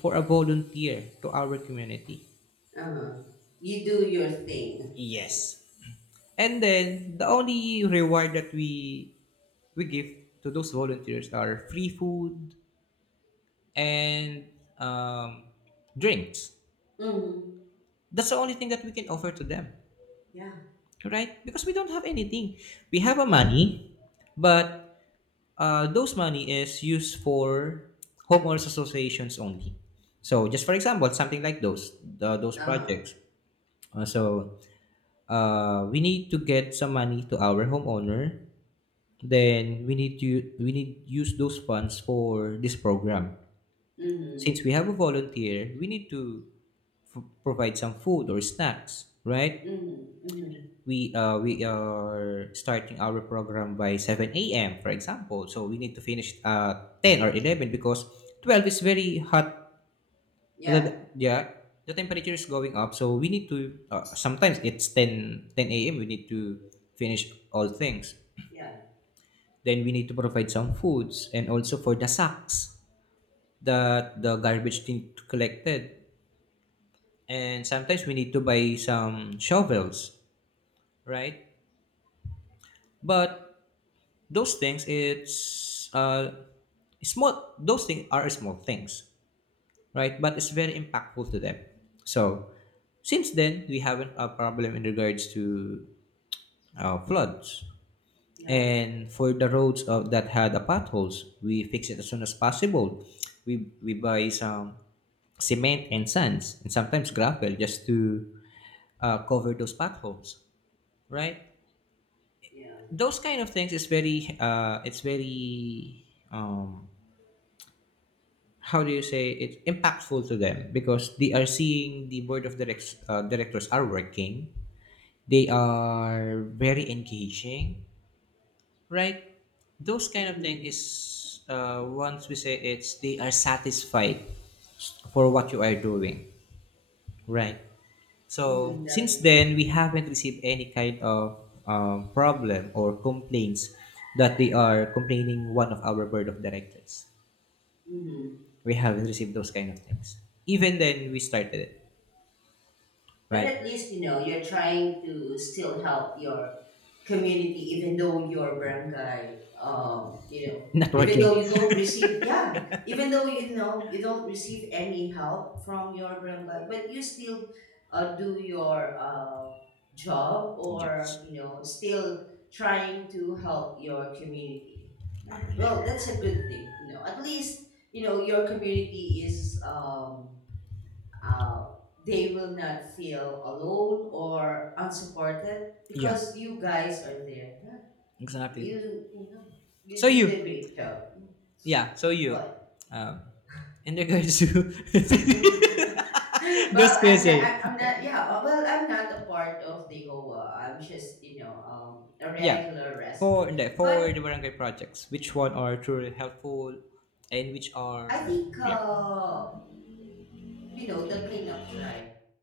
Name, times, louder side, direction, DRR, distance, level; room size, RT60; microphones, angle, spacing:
voice 1, 0.0-2.2 5.0-5.5 5.8-5.9 6.4-9.0 9.8-10.1 10.4-12.5 13.8-14.5 14.8-15.4 16.0-16.5 18.1-19.7 20.1-20.2 21.0-23.7 24.4-24.7 25.6-27.8 28.3-29.6 30.2-33.0 33.9-34.5 35.3-38.3 39.2-43.3 44.4-46.4 47.1-49.5 50.9-56.7 57.0-59.5 60.7-60.9 61.2-61.5 61.9-66.6 67.0-67.2 67.5-68.1 68.4-68.5 69.6-72.7 73.6-75.0 75.3-75.9 77.3-80.1 81.1-81.3 83.0-83.3 84.3-86.3 87.0-89.0 89.9-91.6 92.1-92.4 93.0-95.8 96.7-97.6 98.5-102.9 103.2-104.7 105.4-108.2 108.6-110.3 111.1-111.3 112.9-116.0 116.3-116.8 118.6-124.5 125.3-127.7 128.9-129.1 129.8-134.2 134.8-136.2 137.3-137.5 138.3-141.3 141.7-146.6 146.9-147.0 148.6-150.1 150.5-151.7 153.3-153.5 160.7-161.3 161.5-161.7 162.0-162.1 171.1-171.2 175.3-175.9 176.4-177.0 181.3-181.5 185.9-186.2 188.2-188.7 190.0-190.3 191.6-192.4 192.9-193.2 193.9-197.5 202.4-202.6 203.2-206.8 207.3-208.2 208.6-208.8 209.9-212.0, left 3 dB, 30° left, 14 dB, 0.3 m, -27 dB
voice 2, 2.7-3.3 3.6-5.3 17.0-17.5 20.3-20.6 23.3-23.4 32.6-33.0 44.0-44.5 49.6-50.6 60.6-60.8 68.5-68.8 98.4-98.6 112.5-112.9 117.0-117.1 130.2-130.6 138.4-139.2 147.9-148.3 153.3-156.5 157.1-160.6 161.0-162.5 162.9-165.4 165.7-167.6 167.9-169.5 169.9-172.1 172.5-174.9 175.2-177.5 177.9-180.3 181.2-181.6 182.0-185.6 186.0-187.8 188.5-189.5 189.8-191.3 191.6-191.7 192.3-192.5 193.5-193.6 195.1-195.4 196.4-203.2 203.8-204.0 208.1-209.5 210.8-212.0, left 1 dB, 70° left, -4 dB, 2.5 m, -30 dB
7.6 x 4.4 x 5.3 m, 0.65 s
head